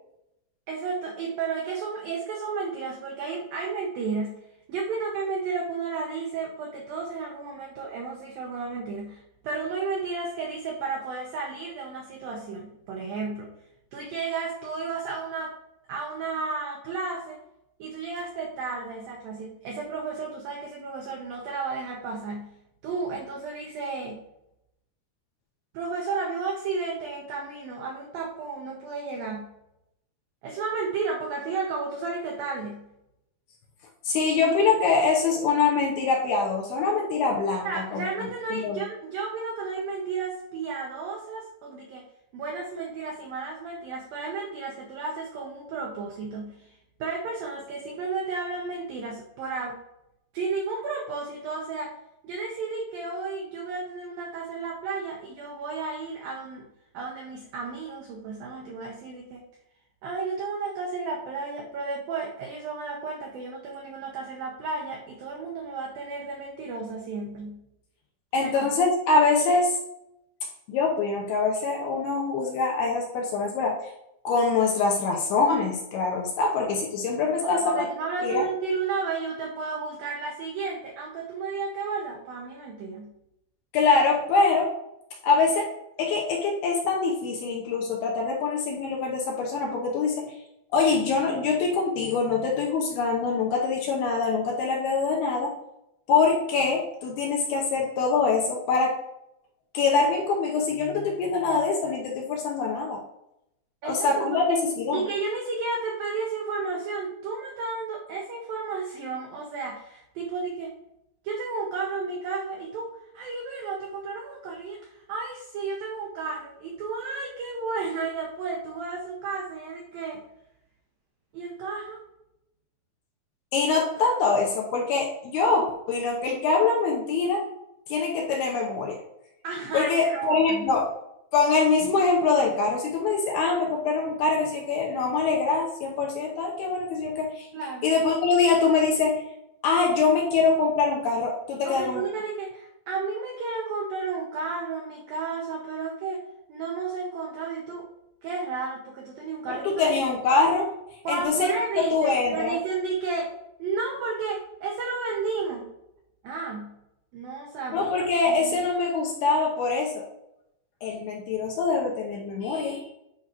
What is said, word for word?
Exacto, y pero es que son, es que son mentiras, porque hay, hay mentiras. Yo opino que hay mentiras que uno la dice porque todos en algún momento hemos dicho alguna mentira, pero no hay mentiras que dice para poder salir de una situación. Por ejemplo, tú llegas, tú ibas a una, a una clase y tú llegaste tarde a esa clase. Ese profesor, tú sabes que ese profesor no te la va a dejar pasar. Tú entonces dices, profesor, había un accidente en el camino, había un tapón, no pude llegar. Es una mentira, porque al fin y al cabo tú saliste tarde. Sí, yo opino que eso es una mentira piadosa, una mentira O blanca, sea, como realmente no hay, yo, yo opino que no hay mentiras piadosas, o de que buenas mentiras y malas mentiras, pero hay mentiras que tú las haces con un propósito. Pero hay personas que simplemente hablan mentiras por, a- sin ningún propósito. O sea, yo decidí que hoy yo voy a tener una casa en la playa y yo voy a ir a, don- a donde mis amigos, supuestamente, y voy a decir de que ay, yo tengo una casa en la playa, pero después ellos se van a dar cuenta que yo no tengo ninguna casa en la playa y todo el mundo me va a tener de mentirosa siempre. Entonces, a veces, yo opino que a veces uno juzga a esas personas, ¿verdad? Con nuestras razones, claro está, porque si tú siempre me estás Oye, porque hablando tú me hablas de mentira, mentir una vez, yo te puedo juzgar la siguiente, aunque tú me digas que es verdad, para mí es mentira. claro, pero a veces es que, es que es tan difícil incluso tratar de ponerse en el lugar de esa persona, porque tú dices, oye, yo no, yo estoy contigo, no te estoy juzgando, nunca te he dicho nada, nunca te he alargado de nada, ¿por qué tú tienes que hacer todo eso para quedar bien conmigo si yo no te estoy pidiendo nada de eso, ni te estoy forzando a nada? O sea, Exacto, ¿cuál es la porque, y necesidad? que yo ni siquiera te pedí esa información, tú me estás dando esa información, o sea, tipo de que yo tengo un carro en mi casa y tú, ay, es verdad, te compraron un carro y ella, ay, sí, yo tengo un carro, y tú, ay, qué bueno, y después tú vas a su casa y ella dice que, ¿y el carro? Y no tanto eso, porque yo opino que el que habla mentira tiene que tener memoria. Ajá, Porque, por exacto. ejemplo, con el mismo ejemplo del carro, si tú me dices, ah, me compraron un carro, que sé yo qué, nos vamos a alegrar cien por ciento, ah, qué bueno, que sé yo qué. Y Claro. después otro día tú me dices, ah, yo me quiero comprar un carro, tú te O quedas que tú como, digas de que a mí me quieren comprar un carro en mi casa, pero es que no nos he encontrado y tú, qué raro, porque tú tenías un pero carro. tú Entonces, tenías un carro, cuando tú entonces le cuando tú dices, te entras, dicen de que no, porque ese lo vendimos. Ah, no no, sabía. porque ese no me gustaba por eso. El mentiroso debe tener memoria.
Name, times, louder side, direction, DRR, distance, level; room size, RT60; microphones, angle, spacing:
voice 1, 0.7-4.4 4.7-13.6 13.9-15.6 15.9-17.4 17.8-22.5 22.8-24.2 25.7-29.5 30.4-32.9 37.6-42.0 42.3-49.8 50.3-52.0 52.2-56.7 56.9-59.4 60.0-67.6 68.5-68.7 77.4-83.1 103.8-104.4 104.9-110.8 111.2-120.2 121.3-122.0 129.4-130.7 137.5-137.9 141.6-147.9 148.2-149.8 151.0-153.3 153.6-155.7 156.2-156.8 157.1-157.9 158.3-158.6, right 4 dB, 80° right, 0 dB, 2.0 m, -32 dB
voice 2, 34.0-38.0 38.5-38.8 68.3-69.8 70.7-73.8 74.2-77.8 78.2-78.4 83.7-84.7 85.2-85.7 86.0-90.3 90.7-95.5 96.1-99.0 99.7-103.0 103.8-105.0 123.5-127.4 127.9-129.0 129.7-130.9 131.3-137.5 137.8-139.2 139.6-142.0 149.6-150.7 151.1-151.5 151.9-152.5 157.7-160.0 160.8-162.9, left 4 dB, 75° left, 0 dB, 2.4 m, -24 dB
10.5 x 4.7 x 3.0 m, 0.83 s
omnidirectional pair, 5.3 m